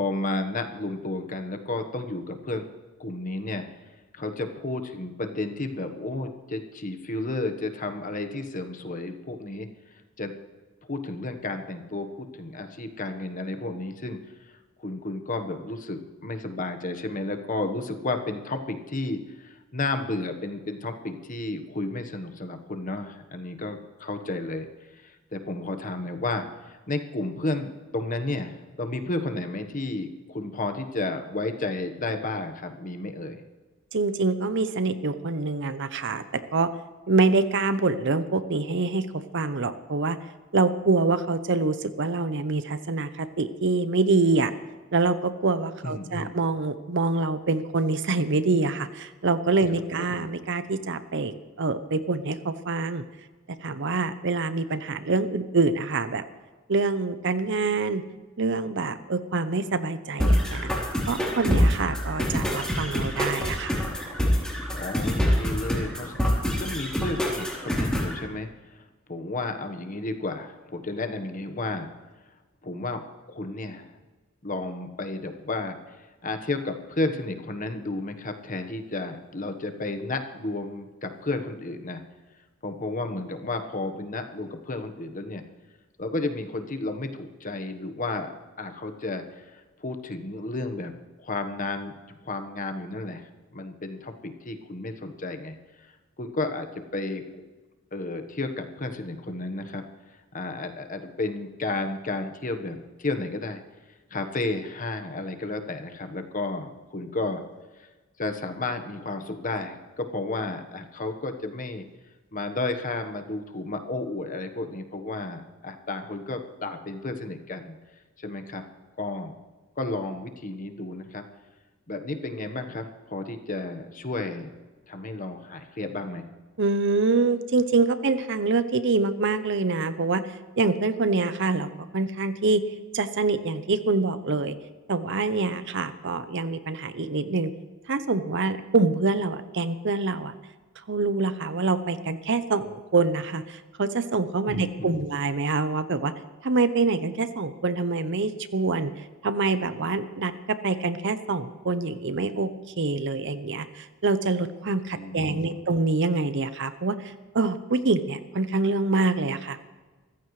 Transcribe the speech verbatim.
พอมาณรวมตัวกันแล้วก็ต้องอยู่กับเพื่อนกลุ่มนี้เนี่ยเขาจะพูดถึงประเด็นที่แบบโอ้จะฉีดฟิลเลอร์จะทำอะไรที่เสริมสวยพวกนี้จะพูดถึงเรื่องการแต่งตัวพูดถึงอาชีพการเงินอะไรพวกนี้ซึ่งคุณคุณก็แบบรู้สึกไม่สบายใจใช่ไหมแล้วก็รู้สึกว่าเป็นท็อปิกที่น่าเบื่อเป็นเป็นท็อปิกที่คุยไม่สนุกสำหรับคุณเนาะอันนี้ก็เข้าใจเลยแต่ผมขอถามหน่อยว่าในกลุ่มเพื่อนตรงนั้นเนี่ยเรามีเพื่อนคนไหนไหมที่คุณพอที่จะไว้ใจได้บ้างครับมีไหม่เอ่ยจริงๆก็มีสนิทอยู่คนหนึ่งอะนะคะแต่ก็ไม่ได้กล้าบ่นเรื่องพวกนี้ให้ให้เขาฟังหรอกเพราะว่าเรากลัวว่าเขาจะรู้สึกว่าเราเนี่ยมีทัศนคติที่ไม่ดีอะแล้วเราก็กลัวว่าเขาจะอืมมองมองเราเป็นคนนิสัยไม่ดีอะค่ะเราก็เลยไม่กล้าไม่กล้าที่จะไปเอ่อไปบ่นให้เขาฟังแต่ถามว่าเวลามีปัญหาเรื่องอื่นๆอะค่ะแบบเรื่องการงานเรื่องแบบเออความไม่สบายใจอย่างเงี้ยก็คนเนี้ยค่ะก็จะรับฟังเราได้อะค่ะ อ๋อดีเลยเพราะคุณก็มีเพื่อนสนิทคนหนึ่งอยู่ใช่ไหมผมว่าเอาอย่างนี้ดีกว่าผมจะแนะนำอย่างนี้ว่าผมว่าคุณเนี่ยลองไปแบบว่าอาเทียบกับเพื่อนสนิทคนนั้นดูไหมครับแทนที่จะเราจะไปนัดรวมกับเพื่อนคนอื่นนะผมผมว่าเหมือนกับว่าพอเป็นนัดรวมกับเพื่อนคนอื่นแล้วเนี่ยเราก็จะมีคนที่เราไม่ถูกใจหรือว่าอ่าเขาจะพูดถึงเรื่องแบบความนามความงามอยู่นั่นแหละมันเป็น topic ที่คุณไม่สนใจไงคุณก็อาจจะไปเอ่อเที่ยวกับเพื่อนสนิทคนนั้นนะครับอ่าอาจอาจอาจจะเป็นการการเที่ยวแบบเที่ยวไหนก็ได้คาเฟห้างอะไรก็แล้วแต่นะครับแล้วก็คุณก็จะสามารถมีความสุขได้ก็เพราะว่าอ่ะเขาก็จะไม่มาด้อยค่ามาดูถูกมาโอ้อวดอะไรพวกนี้เพราะว่าอ่ะต่างคนก็ต่างเป็นเพื่อนสนิทกันใช่ไหมครับก็ก็ลองวิธีนี้ดูนะครับแบบนี้เป็นไงบ้างครับพอที่จะช่วยทำให้เราหายเครียดบ้างไหมอืมจริงๆก็เป็นทางเลือกที่ดีมากๆเลยนะเพราะว่าอย่างเพื่อนคนเนี้ยค่ะเราก็ค่อนข้างที่จะสนิทอย่างที่คุณบอกเลยแต่ว่าเนี่ยค่ะก็ยังมีปัญหาอีกนิดหนึ่งถ้าสมมุติว่ากลุ่มเพื่อนเราอะแก๊งเพื่อนเราอะเขารู้ล่ะค่ะว่าเราไปกันแค่สองคนน่ะค่ะเขาจะส่งเข้ามาในกลุ่ม ไลน์ ไหมคะว่าแบบว่าทำไมไปไหนกันแค่สองคนทำไมไม่ชวนทำไมแบบว่านัดกันไปกันแค่สองคนอย่างงี้ไม่โอเคเลยอย่างเงี้ย เราจะลดความขัดอืแย้งในตรงม นี้ยังไงดีอะคะเพราะว่าเอ่อผู้หญิงเนี่ยค่อนข้างเรื่องมากเลยอะค่ะ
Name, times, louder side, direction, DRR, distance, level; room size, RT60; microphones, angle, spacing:
voice 1, 0.0-2.6 3.0-3.6 4.2-9.7 10.2-10.3 10.8-14.2 14.8-24.7 24.9-33.4 45.8-46.4 50.0-50.3 64.7-68.8 69.1-71.9 72.6-73.0 73.3-73.9 74.4-82.0 82.6-85.4 86.0-88.3 88.6-93.2 93.5-95.6 96.2-97.5 97.9-99.8 100.3-103.6 104.1-107.4 108.2-111.8 112.3-117.8 118.2-118.6 119.0-119.3 119.8-121.2 121.9-124.5 124.9-126.2 144.5-145.0 154.9-155.6, left 2 dB, 40° left, 7 dB, 1.3 m, -32 dB
voice 2, 33.9-36.7 37.1-40.2 40.5-44.5 44.9-51.3 51.6-53.1 53.6-56.2 56.7-58.0 58.4-60.7 61.1-63.8 126.6-130.2 130.6-131.7 131.9-132.6 132.9-134.6 134.9-137.5 137.9-140.3 140.9-146.1 146.4-148.9 149.2-150.3 150.6-152.5 152.8-159.6, right 3 dB, 60° right, 12 dB, 0.8 m, -25 dB
sound 1, 60.2-68.2, equal, 5° left, 3.6 m, -25 dB
24.0 x 14.5 x 3.2 m, 1.3 s
head